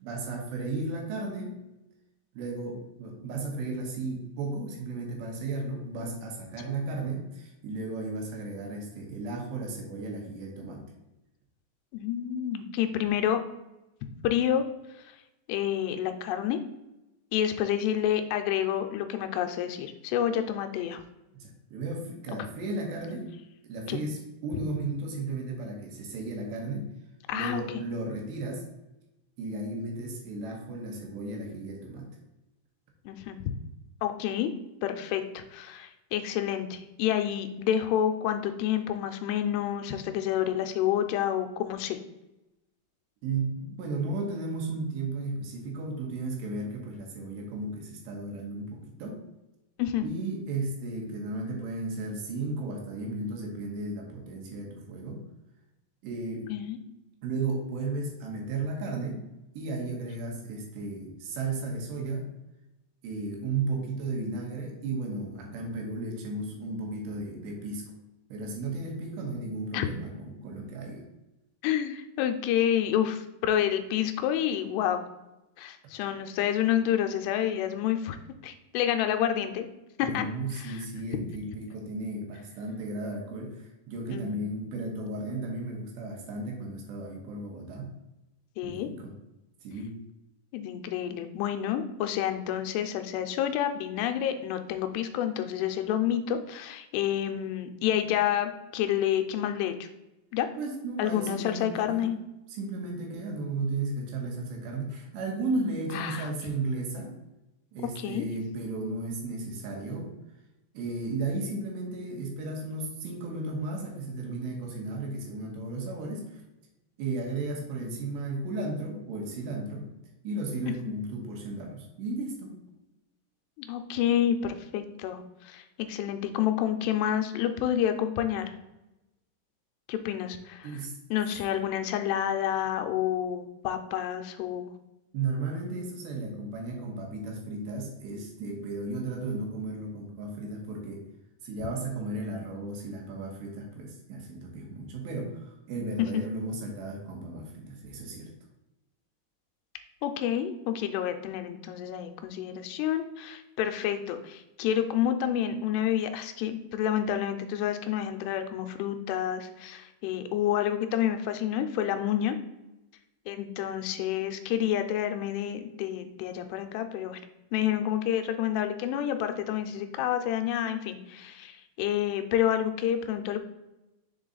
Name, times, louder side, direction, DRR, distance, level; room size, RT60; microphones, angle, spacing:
voice 1, 0.0-1.6 2.4-10.9 21.4-23.3 23.6-26.9 27.3-28.6 29.4-32.1 43.2-49.2 50.0-55.2 56.0-56.5 57.2-59.2 59.6-62.3 63.0-67.9 68.3-71.0 80.0-87.9 88.6-89.2 89.6-90.0 100.6-102.2 102.5-107.1 107.7-110.1 110.8-116.4 117.0-119.9 120.2-122.6 130.6-130.9 135.1-141.0 141.4-148.3, right 2 dB, 90° right, 0 dB, 3.4 m, -34 dB
voice 2, 11.9-13.4 14.2-14.7 15.5-16.6 17.3-21.0 23.9-24.0 27.3-27.8 33.1-33.4 34.0-34.5 34.8-42.0 49.8-50.1 56.5-56.8 69.7-69.9 71.6-75.0 75.6-78.2 78.4-79.7 80.0-80.3 80.6-80.9 84.1-84.4 88.6-88.9 90.5-99.9 100.3-100.5 101.0-102.1 105.9-106.3 108.0-108.3 123.6-128.5 129.9-130.8 131.1-134.7 146.0-146.1 150.0-162.4 163.3-167.2 167.5-173.4, left 10 dB, 90° left, 7 dB, 2.7 m, -29 dB
6.9 x 4.0 x 3.8 m, 0.95 s
omnidirectional pair, 4.8 m